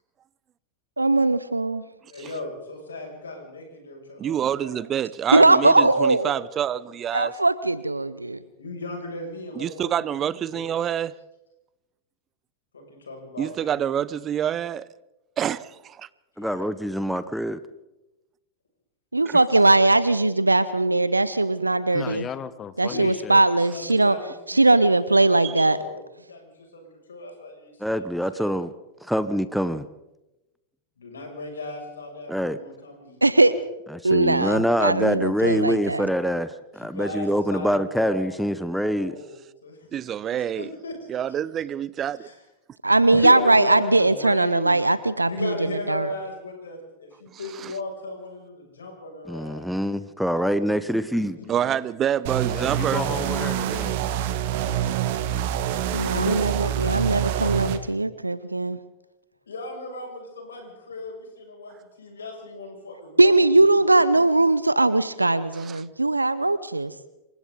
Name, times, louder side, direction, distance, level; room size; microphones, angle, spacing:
voice 1, 1.0-1.8 5.3-6.3 7.1-8.4 19.1-22.2 22.8-24.1 24.5-25.8 33.2-33.5 34.0-36.1 42.8-45.5 45.9-46.1 55.9-58.8 63.2-66.9, right 2 dB, 85° right, 0.7 m, -20 dB
voice 2, 2.1-4.9 5.2-5.4 8.6-10.7 12.7-13.9 16.4-16.6 22.9-23.1 23.7-24.8 25.2-25.3 25.7-28.5 31.0-33.6 36.9-39.8 40.6-41.0 42.1-42.4 43.1-44.1 45.2-49.7 50.9-51.4 56.1-57.0 59.5-63.3 63.9-64.0, left 2 dB, 75° left, 6.8 m, -37 dB
voice 3, 4.2-7.3 9.6-11.1 13.4-14.9 15.4-16.1 25.4-25.7 39.9-40.7 41.1-42.3 43.1-43.2 47.6-47.7 51.5-53.0 65.6-65.8, right 9 dB, 30° right, 0.7 m, -27 dB
voice 4, 16.4-17.6 27.8-28.7 29.1-29.8 32.3-32.6 34.1-39.1 49.3-51.4, equal, ahead, 1.0 m, -25 dB
voice 5, 21.9-23.5 43.2-45.0 51.3-51.8 52.5-54.0, left 8 dB, 30° left, 1.3 m, -35 dB
sound 1, 52.2-57.8, right 11 dB, 55° right, 1.6 m, -26 dB
28.0 x 24.0 x 4.0 m
figure-of-eight pair, 90°, 0 cm